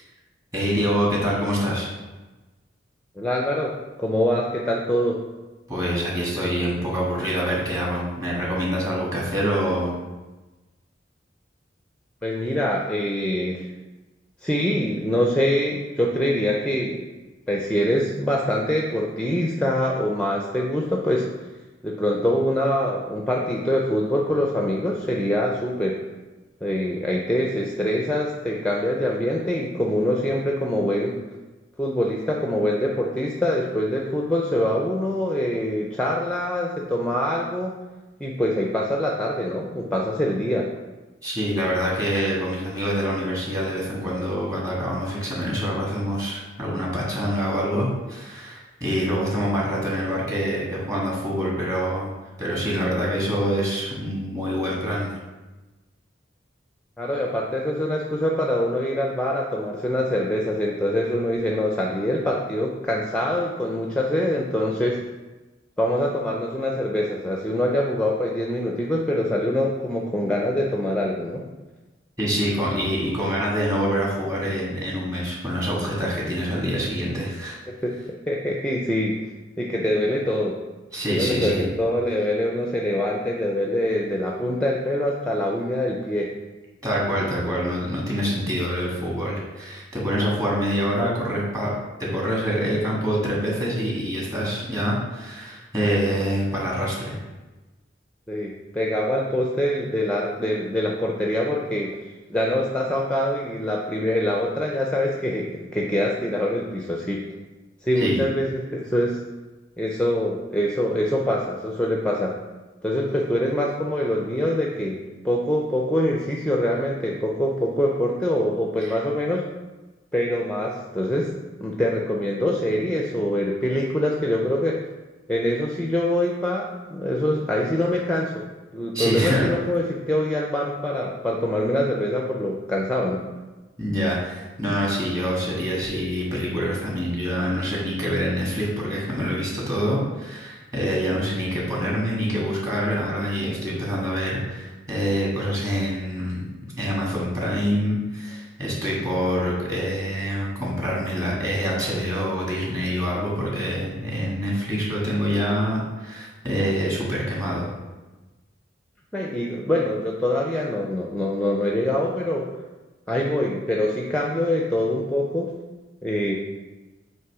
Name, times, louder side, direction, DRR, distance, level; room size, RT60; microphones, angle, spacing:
voice 1, 0.5-1.9 5.7-9.9 41.2-52.1 52.4-55.1 72.2-77.6 80.9-81.7 86.8-91.7 92.0-97.2 108.0-108.2 118.8-119.0 128.9-129.5 133.8-146.4 146.8-157.7, equal, 20° right, -5 dB, 1.9 m, -25 dB
voice 2, 3.2-3.7 4.0-5.2 12.2-13.7 14.4-17.0 17.5-21.3 21.8-26.0 26.6-31.2 31.8-37.7 38.2-40.7 57.0-65.0 65.8-71.4 77.8-79.2 79.6-80.5 81.1-86.3 98.3-101.9 102.3-107.2 107.8-109.2 109.8-112.4 112.8-119.4 120.1-121.3 121.6-124.8 125.3-128.4 128.7-133.2 159.1-162.4 163.1-165.5 166.0-166.3, left 1 dB, 5° left, -1 dB, 0.5 m, -24 dB
7.7 x 3.1 x 4.8 m, 1.1 s
head